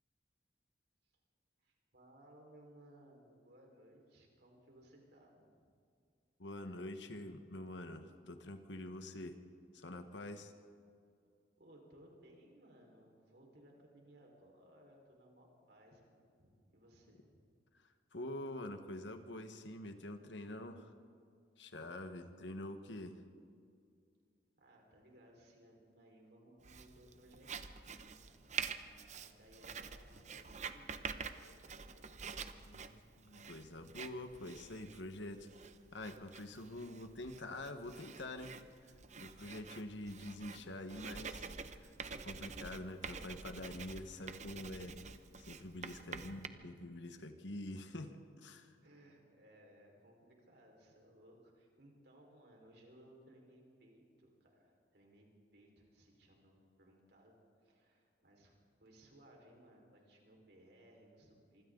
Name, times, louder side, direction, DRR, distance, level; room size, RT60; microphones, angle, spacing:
voice 1, 1.6-5.6 11.6-17.3 24.6-32.3 46.0-46.7 48.8-61.6, right 1 dB, 65° right, 0 dB, 4.9 m, -62 dB
voice 2, 6.4-9.4 9.7-10.5 18.1-20.9 21.6-23.2 32.6-35.5 35.9-38.6 39.2-45.0 45.4-48.7, left 1 dB, 85° left, 7 dB, 1.5 m, -46 dB
Writing, 26.6-46.5, right 6 dB, 40° right, 0.9 m, -48 dB
26.0 x 25.0 x 4.0 m, 2.3 s
head